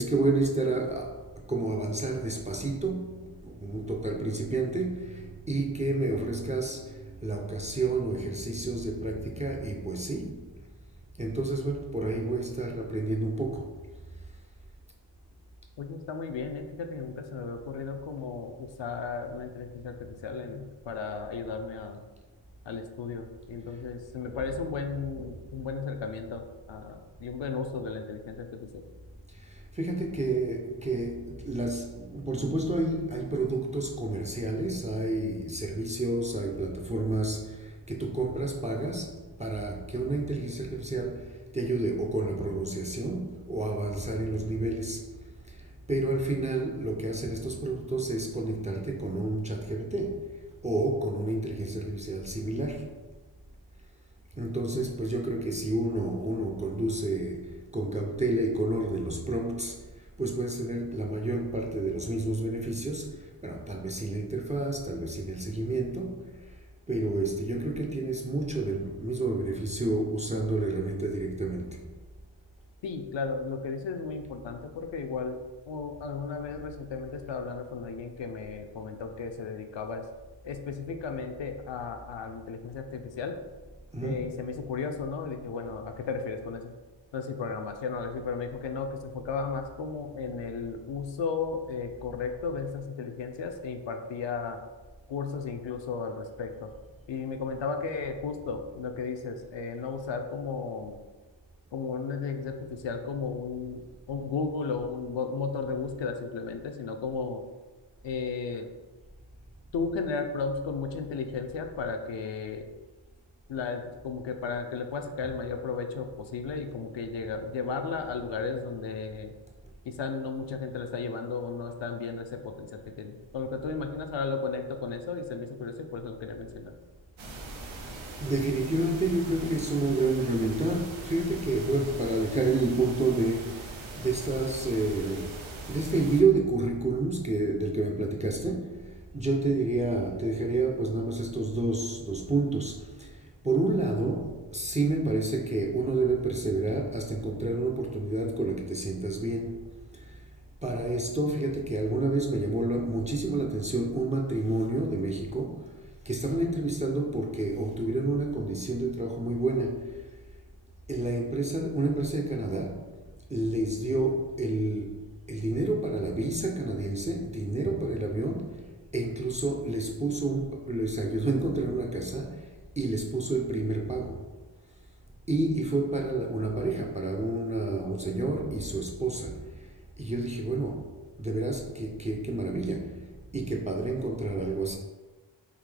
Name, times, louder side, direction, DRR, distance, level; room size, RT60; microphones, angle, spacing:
voice 1, 0.0-10.5 11.2-13.7 24.2-24.4 25.2-25.3 29.3-45.2 45.4-50.3 50.6-53.0 54.4-59.8 60.2-66.6 66.9-71.8 83.9-84.2 127.8-135.4 135.7-150.2 150.6-160.0 160.9-162.9 163.3-165.0 165.3-168.6 168.9-174.3 175.3-179.5 180.0-180.9 181.2-183.1 183.3-184.8, right 2 dB, 15° right, 1 dB, 0.3 m, -30 dB
voice 2, 15.8-22.0 22.7-28.8 54.7-54.9 72.8-75.4 75.7-80.0 80.4-83.3 84.0-86.7 87.1-94.6 95.1-96.7 97.1-101.0 101.7-107.4 108.0-108.7 109.7-112.7 113.5-119.3 119.8-126.7, left 5 dB, 70° left, 5 dB, 0.5 m, -34 dB
sound 1, 127.2-136.2, right 2 dB, 90° right, 0.6 m, -41 dB
3.8 x 2.8 x 3.3 m, 1.2 s
wide cardioid pair, 90°, 46 cm